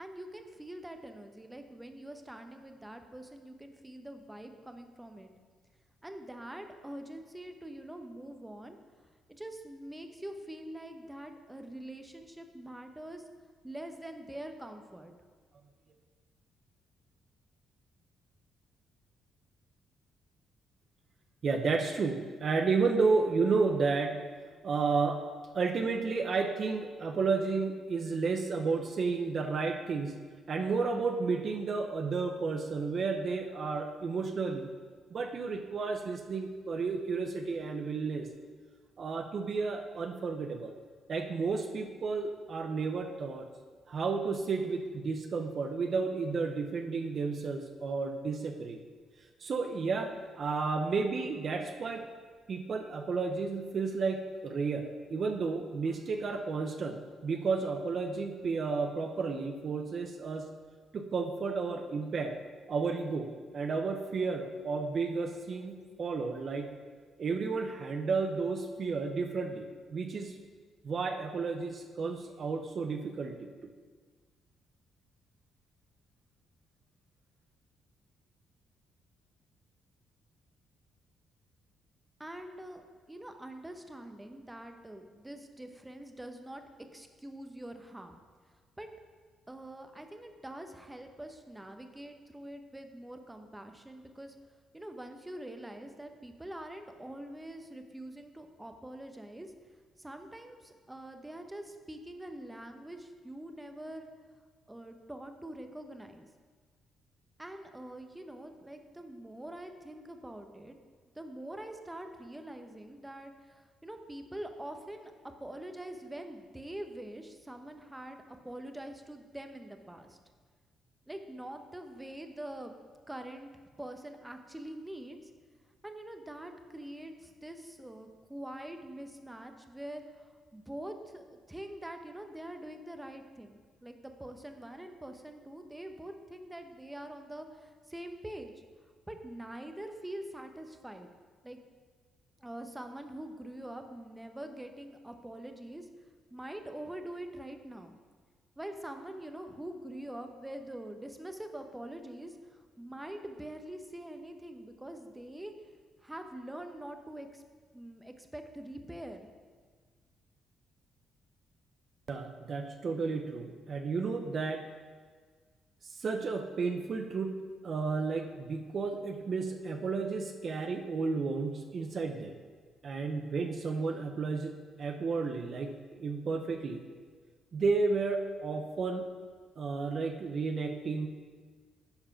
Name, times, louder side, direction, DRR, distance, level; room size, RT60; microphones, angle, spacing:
voice 1, 0.0-5.3 6.0-8.8 9.3-13.2 13.6-15.1 82.2-86.6 86.9-88.2 88.8-88.9 89.5-94.3 94.7-99.5 100.0-104.1 104.7-106.3 107.4-110.8 111.1-115.1 115.4-120.2 121.1-122.7 123.1-123.5 123.8-125.2 125.8-138.5 139.1-141.1 141.4-141.6 142.4-145.9 146.3-147.9 148.6-155.5 156.0-157.4 157.7-159.3, right 1 dB, 10° right, 6 dB, 0.9 m, -44 dB
voice 2, 21.4-24.2 24.6-25.2 25.5-30.2 30.5-34.7 35.1-38.3 39.0-40.7 41.1-43.5 43.9-48.8 49.4-52.0 52.5-60.4 60.9-62.4 62.7-66.7 67.2-70.4 70.8-73.5 162.1-164.6 165.9-167.4 167.6-172.4 172.8-176.8 177.5-179.0 179.6-181.1, right 4 dB, 50° right, 5 dB, 0.6 m, -32 dB
10.5 x 4.8 x 5.8 m, 1.5 s
cardioid pair, 90°, 0 cm